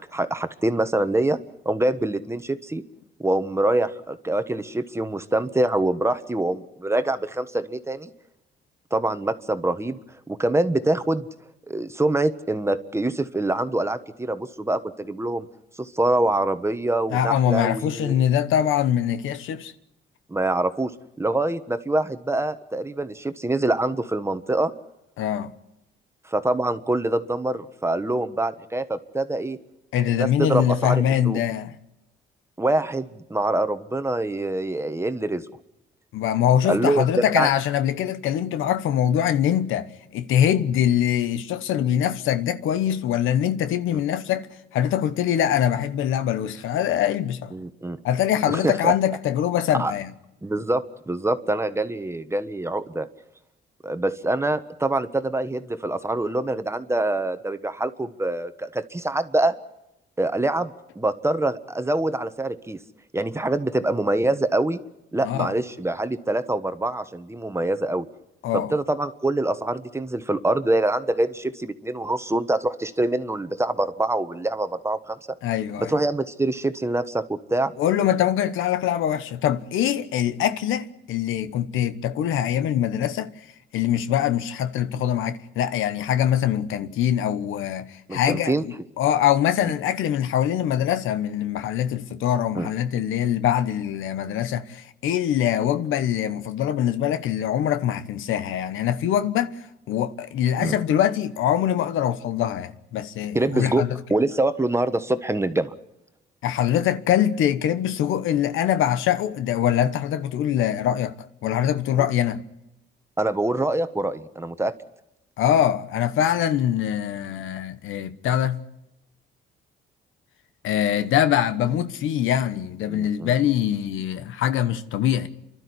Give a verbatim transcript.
ح- حاجتين مثلا ليا، اقوم جايب بالاتنين شيبسي، واقوم رايح واكل الشيبسي ومستمتع وبراحتي، واقوم راجع بخمسة جنيه تاني. طبعا مكسب رهيب. وكمان بتاخد سمعة انك يوسف اللي عنده العاب كتيرة. بصوا بقى، كنت اجيب لهم صفارة وعربية لا، هما ما ونحلة و... يعرفوش ان ده طبعا من اكياس شيبس. ما يعرفوش لغاية ما في واحد بقى تقريبا الشيبسي نزل عنده في المنطقة، اه. فطبعا كل ده اتدمر، فقال لهم بقى الحكاية، فابتدى ايه، ايه ده ده الناس مين تضرب اللي اسعاري في فهمان السوق. ده؟ واحد مع ربنا ي- ي- يقل رزقه. ما ما هو قال شفت لهم حضرتك، انا ده عشان قبل كده اتكلمت معاك في موضوع ان انت تهد ال- الشخص اللي بينافسك ده كويس، ولا ان انت تبني من نفسك. حضرتك قلت لي لا انا بحب اللعبة الوسخة، هذا البس أهو. م- م. هتلاقي حضرتك عندك تجربة سابقة يعني. بالظبط بالظبط، انا جالي جالي عقده. بس انا طبعا ابتدى بقى يهد في الاسعار ويقول لهم يا جدعان ده ده بيبيعها لكم ب... ك- كانت في ساعات بقى آه، لعب بضطر ازود على سعر الكيس. يعني في حاجات بتبقى مميزه قوي، لا اه. معلش بيعها لي بثلاثه وباربعه عشان دي مميزه قوي. اه. فابتدى طبعا كل الاسعار دي تنزل في الارض. يا جدعان ده جايب الشيبسي باتنين ونص، وانت هتروح تشتري منه البتاع باربعه واللعبه باربعه وبخمسه. ايوه فتروح ايوه. يا اما تشتري الشيبسي لنفسك وبتاع. بقول له ما انت ممكن يطلع لك لعبة وحشة. طب ايه الأكلة اللي كنت بتاكلها أيام المدرسة، اللي مش بقى مش حتى اللي بتاخدها معاك، لا يعني حاجة مثلا من كانتين أو آه، من حاجة، كانتين. اه، أو مثلا أكل من حوالين المدرسة، من محلات الفطار أو محلات اللي هي اللي بعد المدرسة. ايه الوجبة المفضلة بالنسبة لك اللي عمرك ما هتنساها؟ يعني أنا في وجبة وللأسف دلوقتي عمري ما أقدر أوصل لها يعني، بس كريب قول سجق، لحضرتك. ولسه واكله النهارده الصبح من الجامعه. حضرتك كلت كريب السجق اللي انا بعشقه ده، ولا انت حضرتك بتقول رايك، ولا حضرتك بتقول رايي انا؟ انا بقول رايك ورايي، انا متاكد. اه انا فعلا آه، آه، بتاع ده، آه، ده ب- بموت فيه يعني، ده بالنسبه لي حاجه مش طبيعي.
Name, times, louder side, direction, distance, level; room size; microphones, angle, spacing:
voice 1, 0.0-1.4 1.6-2.8 3.2-8.1 8.9-10.0 10.3-11.3 11.7-15.4 15.8-18.2 20.3-20.9 21.2-24.7 26.2-29.6 30.1-31.4 32.6-35.4 36.7-37.5 47.5-48.0 48.5-48.9 49.8-49.9 50.4-53.1 53.8-59.5 60.2-62.8 63.1-64.8 65.1-68.1 68.5-75.2 75.9-77.7 88.1-88.6 92.5-92.7 100.6-100.7 103.3-105.7 113.2-114.7 122.9-123.3, right 2 dB, 15° right, 1.3 m, -25 dB
voice 2, 17.1-19.7 25.2-25.5 29.9-31.8 36.1-44.5 44.7-47.5 48.0-50.1 65.2-65.5 68.4-68.7 75.4-75.9 77.8-83.3 83.7-99.6 99.9-104.0 106.4-111.1 111.4-112.4 115.4-118.6 120.6-125.3, left 10 dB, 85° left, 1.1 m, -23 dB
29.5 x 12.5 x 9.7 m
cardioid pair, 90°, 20 cm